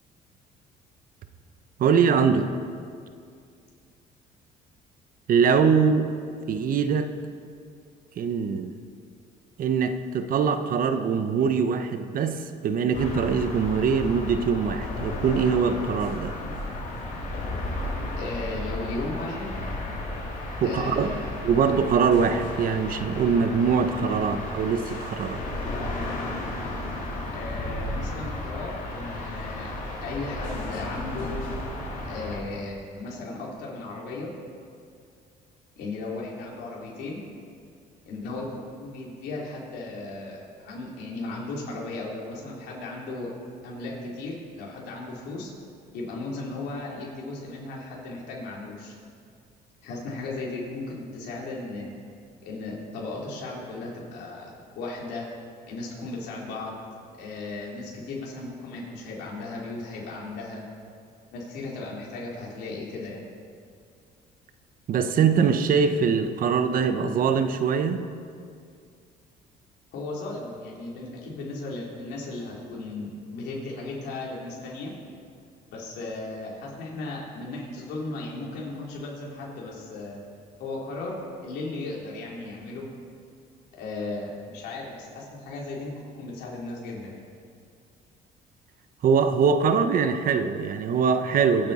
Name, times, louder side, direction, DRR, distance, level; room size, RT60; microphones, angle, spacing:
voice 1, 1.8-2.5 5.3-6.1 6.5-7.1 8.2-8.7 9.6-16.4 20.6-21.1 21.4-25.4 64.9-68.1 89.0-91.7, right 6 dB, 55° right, 9 dB, 1.0 m, -23 dB
sound 1, 12.9-32.4, left 2 dB, 55° left, 3.8 m, -33 dB
voice 2, 18.1-19.5 20.6-21.3 24.2-24.4 27.3-29.7 30.0-31.4 32.0-34.3 35.8-37.2 38.1-38.5 38.8-40.4 40.6-43.3 43.6-45.5 45.9-48.9 49.8-51.9 52.4-55.3 55.7-56.8 57.2-60.6 61.3-63.2 69.9-74.9 75.7-80.2 80.6-82.9 83.7-85.9 86.2-87.2, left 2 dB, 80° left, -4 dB, 3.5 m, -36 dB
25.5 x 8.7 x 4.3 m, 2.3 s
cardioid pair, 110°, 17 cm